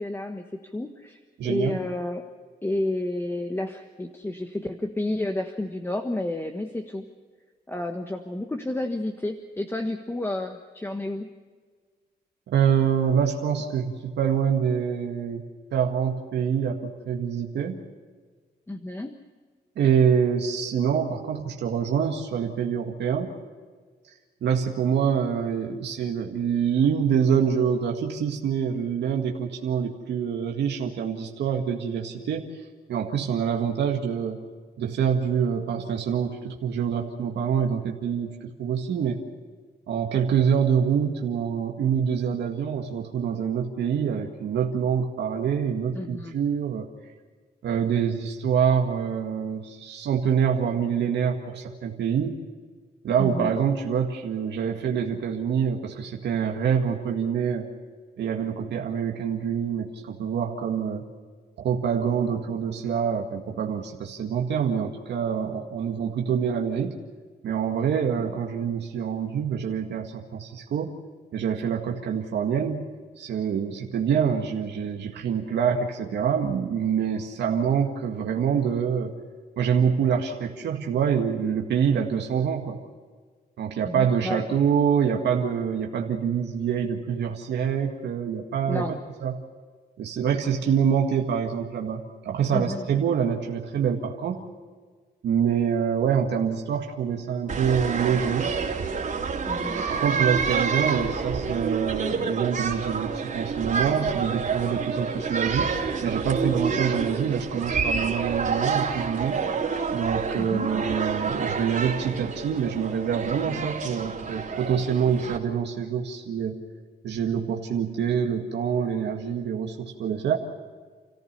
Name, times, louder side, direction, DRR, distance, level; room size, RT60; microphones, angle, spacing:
voice 1, 0.0-1.2 1.5-2.2 2.6-7.1 7.7-11.3 18.7-19.2 45.9-46.3 53.2-53.5 68.3-68.4 83.8-84.4 88.7-88.9 92.5-92.8 99.5-99.8 110.4-110.7, left 1 dB, 15° left, 5 dB, 1.3 m, -31 dB
voice 2, 1.4-1.8 12.5-15.4 15.7-17.8 19.8-23.3 24.4-32.5 32.9-34.4 34.8-39.2 39.9-46.9 47.6-52.4 53.0-57.7 58.2-61.0 61.6-67.0 67.4-70.9 71.3-72.9 73.2-79.1 79.6-82.8 83.6-89.3 90.0-94.4 95.2-98.5 99.9-109.5 109.9-116.6 117.0-120.4, right 7 dB, 90° right, 1 dB, 1.9 m, -26 dB
sound 1, 97.5-115.4, right 5 dB, 50° right, 3.3 m, -28 dB
29.0 x 15.0 x 6.9 m, 1.5 s
wide cardioid pair, 125°, 17 cm